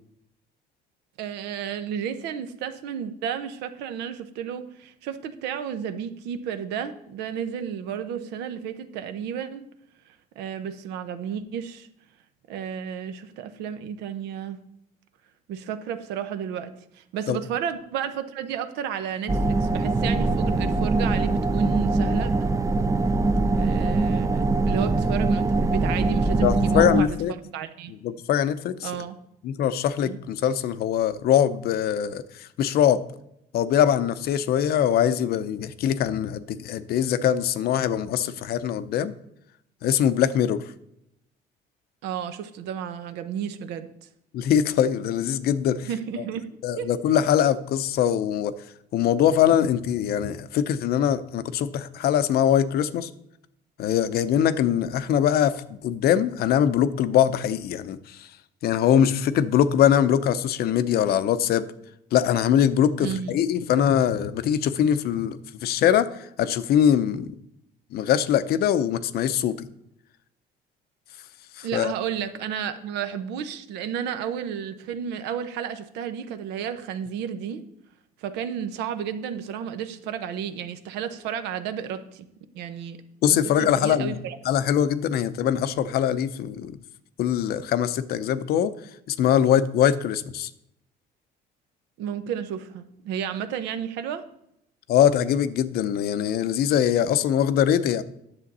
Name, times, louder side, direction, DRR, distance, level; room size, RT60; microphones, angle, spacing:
voice 1, 1.2-9.7 10.4-11.9 12.5-14.6 15.5-22.5 23.6-27.2 27.5-27.9 28.8-29.2 30.0-30.2 42.0-43.9 45.9-46.5 46.8-46.9 63.0-63.4 71.6-77.6 78.2-82.3 82.5-83.0 83.3-84.4 92.0-94.2, right 8 dB, 90° right, 10 dB, 0.8 m, -32 dB
sound 1, 19.3-27.0, right 3 dB, 20° right, 0.5 m, -22 dB
voice 2, 26.4-27.3 28.0-28.9 29.4-33.0 33.5-39.1 39.8-40.6 44.3-45.9 46.6-48.5 48.9-53.1 53.8-58.2 58.6-61.6 62.1-66.1 66.4-67.3 67.9-69.7 71.6-71.9 83.2-84.2 84.4-86.7 87.2-88.7 89.1-90.5 94.9-98.0, left 9 dB, 65° left, 13 dB, 0.6 m, -22 dB
10.0 x 7.0 x 4.1 m, 0.78 s
cardioid pair, 110°, 17 cm